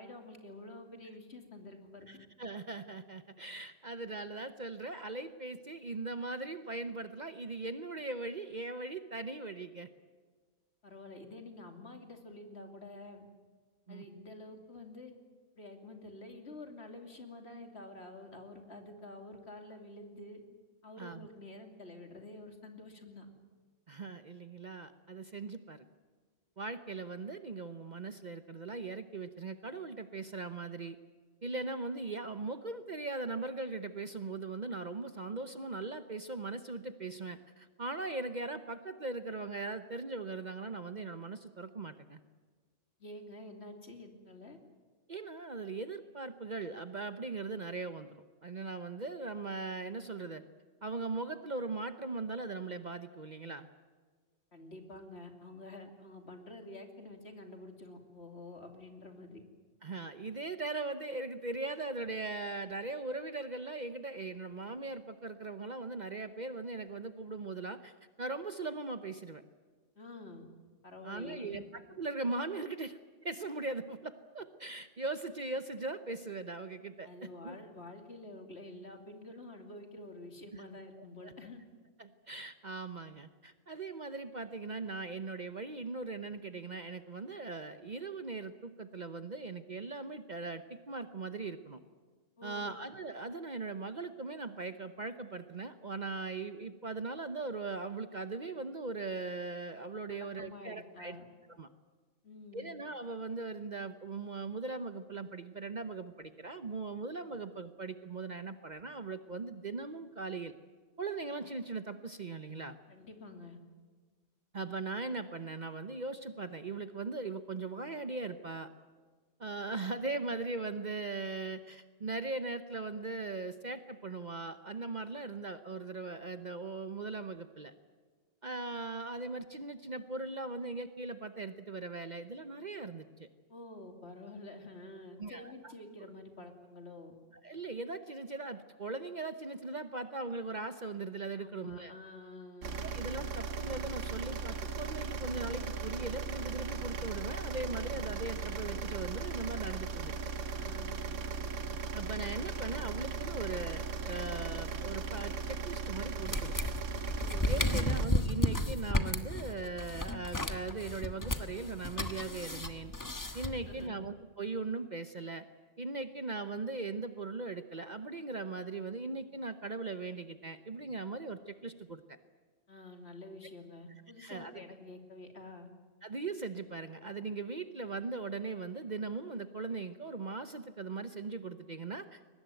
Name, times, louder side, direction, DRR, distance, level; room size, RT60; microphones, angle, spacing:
voice 1, 0.0-2.2 10.8-13.3 13.9-15.1 15.5-20.4 20.8-23.3 43.0-44.6 54.5-59.4 70.0-70.5 70.8-71.6 77.0-81.6 92.4-92.8 100.1-101.3 102.2-102.7 112.9-113.6 133.5-137.2 141.4-142.9 150.6-151.0 157.2-157.9 163.5-163.9 172.7-175.7, left 2 dB, 55° left, 4 dB, 2.9 m, -49 dB
voice 2, 2.1-9.9 13.9-14.0 21.0-21.3 23.9-25.8 26.6-31.0 31.4-42.2 45.1-50.4 50.8-53.7 59.8-69.4 71.0-73.0 73.2-77.1 77.4-77.6 81.2-81.3 82.0-91.8 92.4-101.2 101.5-101.7 102.5-110.5 111.0-112.8 114.5-118.7 119.4-127.7 128.4-133.3 135.2-135.7 137.4-141.9 142.8-150.1 151.9-156.7 157.5-162.9 163.3-165.4 165.8-172.2 174.2-174.5 176.0-182.2, right 3 dB, 40° right, 10 dB, 0.9 m, -39 dB
sound 1, 142.6-158.1, right 5 dB, 75° right, 1.4 m, -37 dB
sound 2, 156.3-163.9, left 1 dB, 15° left, 1.2 m, -34 dB
22.5 x 20.0 x 9.1 m, 1.5 s
omnidirectional pair, 1.3 m